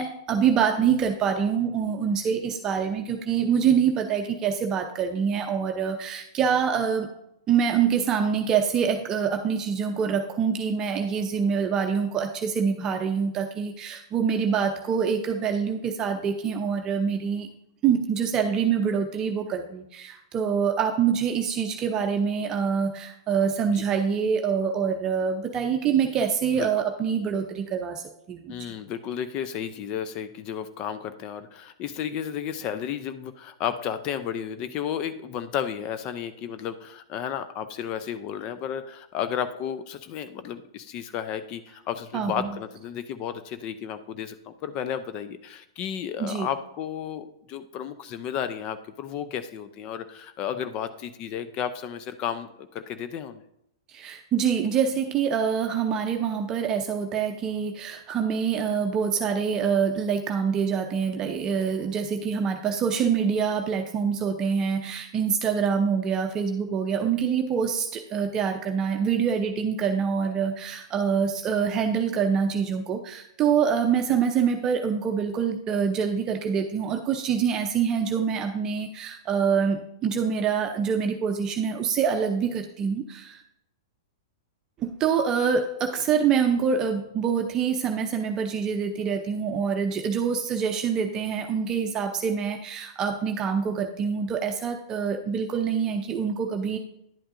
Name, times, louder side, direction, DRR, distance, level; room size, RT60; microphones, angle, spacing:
voice 1, 0.0-7.1 7.5-17.5 17.8-28.6 42.1-42.5 46.2-46.5 53.9-83.4 84.8-96.8, right 7 dB, 30° right, 4 dB, 0.7 m, -25 dB
voice 2, 28.5-53.4, left 9 dB, 40° left, 11 dB, 0.5 m, -33 dB
10.5 x 8.6 x 2.6 m, 0.80 s
hypercardioid pair, 110°, 2 cm